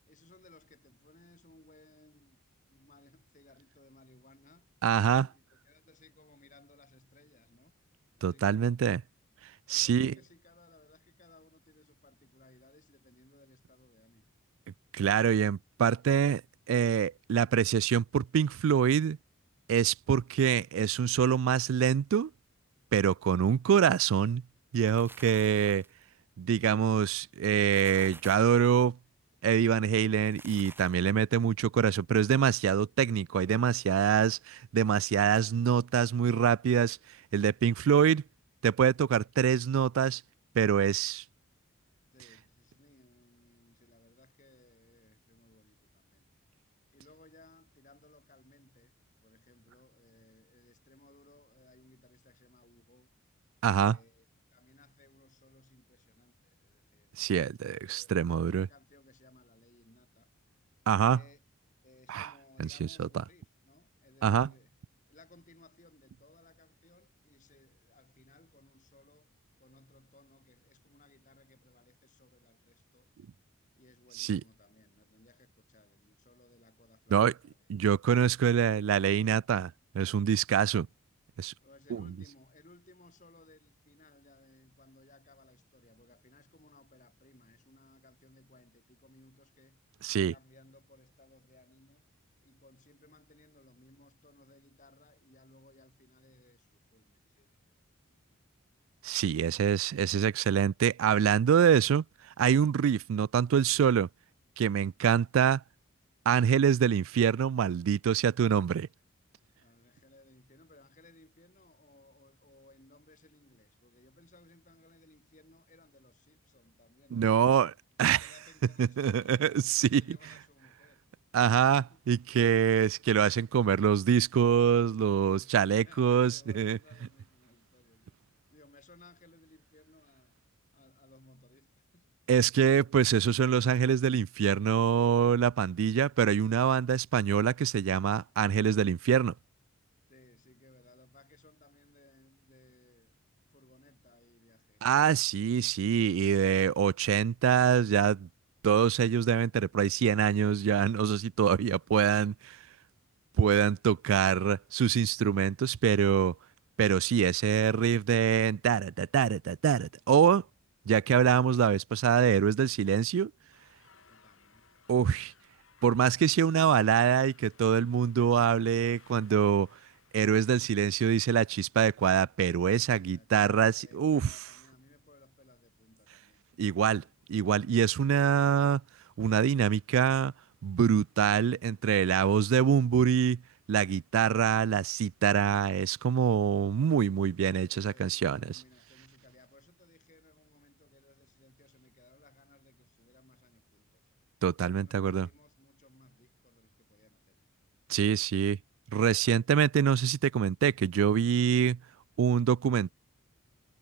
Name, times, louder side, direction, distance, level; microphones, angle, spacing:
voice 1, 0.1-2.4 2.7-4.7 5.1-7.7 8.2-8.8 9.7-14.3 35.0-35.1 42.1-46.3 46.9-48.9 49.2-53.1 53.9-54.3 54.5-57.2 57.8-60.3 61.1-61.4 61.8-64.8 65.1-69.3 69.6-73.1 73.8-77.6 78.0-78.4 81.6-89.8 90.1-92.0 92.4-97.6 98.1-98.5 109.5-117.6 118.0-121.0 121.8-122.0 122.5-122.7 125.3-128.1 128.5-130.4 130.7-132.0 140.1-143.1 143.4-145.2 164.1-164.8 173.1-176.4 177.0-177.2 187.6-194.0 194.6-197.4, left 2 dB, 35° left, 5.1 m, -61 dB
voice 2, 4.8-5.3 8.2-9.0 9.7-10.1 14.9-16.4 16.7-19.2 19.7-22.3 22.9-24.4 24.7-25.8 26.4-29.0 29.4-37.0 37.3-38.2 38.6-40.2 40.6-41.2 53.6-54.0 57.2-58.7 60.9-61.2 62.1-62.3 62.6-63.1 64.2-64.5 74.2-74.4 77.1-77.3 77.7-80.9 81.4-81.5 81.9-82.0 90.0-90.3 99.0-102.0 102.4-104.1 104.6-105.6 106.3-108.9 117.1-117.7 118.0-118.2 118.8-120.2 121.3-126.8 132.3-139.3 144.8-148.3 148.6-152.6 153.4-156.3 156.8-160.4 160.9-163.3 164.9-165.3 165.8-169.7 170.1-174.3 176.6-177.0 177.3-178.8 179.2-180.3 180.6-183.4 183.7-188.4 194.4-195.3 197.9-198.6 198.9-201.8 202.2-202.9, right 8 dB, 75° right, 0.3 m, -25 dB
sound 1, 24.6-26.0 27.5-28.6 30.1-31.1, right 3 dB, 10° right, 3.1 m, -51 dB
sound 2, 163.5-172.3, left 5 dB, 70° left, 4.4 m, -63 dB
head